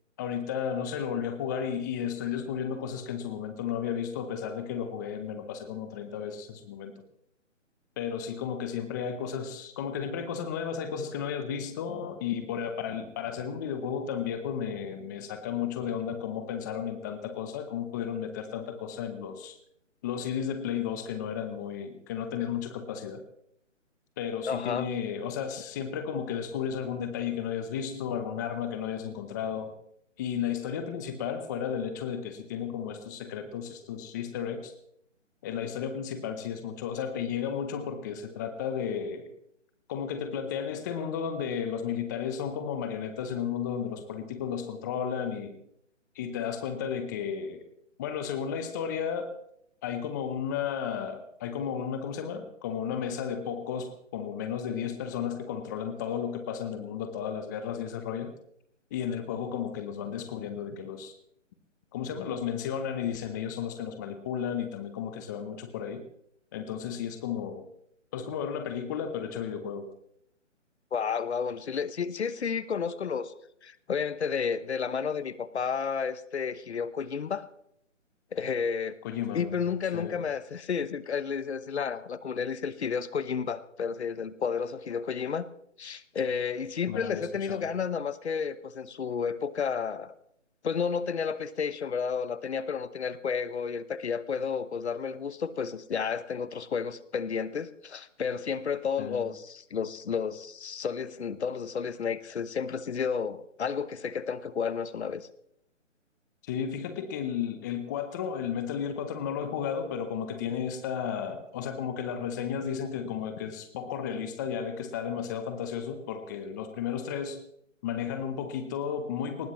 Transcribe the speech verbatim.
Ahorita, no sé, lo volví a jugar y, y estoy descubriendo cosas que en su momento no había visto, a pesar de que lo jugué, me lo pasé como treinta veces en su momento. Pero sí, como que siempre hay cosas, como que siempre hay cosas nuevas, hay cosas que no habías visto y por, para, el- para hacer un videojuego tan viejo me, me saca mucho de onda cómo pensaron en tanta cosa, cómo pudieron meter tanta cosa en los, los C Ds de Play dos que no eran muy, que no tenían mucha capacidad. Pero sí Ajá. tiene, o sea, siempre como que descubres algún detalle que no hayas visto, algún arma que no hayas encontrado. Y la historia principal, fuera del hecho de que sí tiene como estos secretos, estos easter eggs, eh, la historia principal sí es mucho, o sea, te llega mucho porque se trata de, como que te plantean este mundo donde los militares son como marionetas en un mundo donde los políticos los controlan y, y te das cuenta de que, bueno, según la historia, hay como una, hay como una, ¿cómo se llama? Como una mesa de pocos, como menos de diez personas que controlan todo lo que pasa en el mundo, todas las guerras y ese rollo. Y en el juego como que los van descubriendo de que los, ¿cómo se llama? Los mencionan y dicen ellos son los que nos manipulan y también como que se va mucho por ahí. Entonces sí es como, es como ver una película pero hecha videojuego. Guau, guau, bueno, sí, le- sí, sí, sí, conozco los, obviamente de, de la mano de mi papá, este Hideo Kojimba, eh, Kojima, y pero nunca, sí. nunca me hace, sí, sí, a él le dice así la, la comunidad le dice el Fideos Kojimba, pero sí, es el poderoso Hideo Kojima, eh, y No siempre lo les había he tenido ganas, escuchado. nada más que pues en su época, pues no, no tenía la PlayStation, ¿verdad? O la tenía, pero no tenía el juego, y ahorita que ya puedo pues darme el gusto, pues ya tengo otros juegos pendientes, pero siempre todos Mm, los, los, los Solid, todos los de Solid Snakes, eh, siempre ha sido algo que sé que tengo que jugar más una vez. sí, fíjate que el, el cuatro, el Metal Gear cuatro no lo he jugado, pero como que tiene esta, o sea, como que las reseñas dicen que como que es poco realista, ya de que está demasiado fantasioso, porque los primeros tres manejan un poquito, muy, po-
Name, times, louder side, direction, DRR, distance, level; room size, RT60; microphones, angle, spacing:
voice 1, 0.2-6.9 8.0-19.6 20.0-23.2 24.2-29.7 30.2-34.7 35.4-39.3 39.9-45.6 46.1-47.6 48.0-49.3 49.8-58.3 58.9-61.1 61.9-66.0 66.5-67.6 68.1-69.9 79.0-79.5 79.9-80.2 86.9-87.7 99.0-99.3 106.4-117.4 117.8-119.5, left 8 dB, 15° left, 8 dB, 0.8 m, -33 dB
voice 2, 24.5-24.9 70.9-73.3 73.6-77.5 78.3-79.0 79.3-85.5 85.8-90.1 90.6-105.3, left 6 dB, 60° left, 16 dB, 1.0 m, -31 dB
20.5 x 19.0 x 3.1 m, 0.71 s
figure-of-eight pair, 150°, 38 cm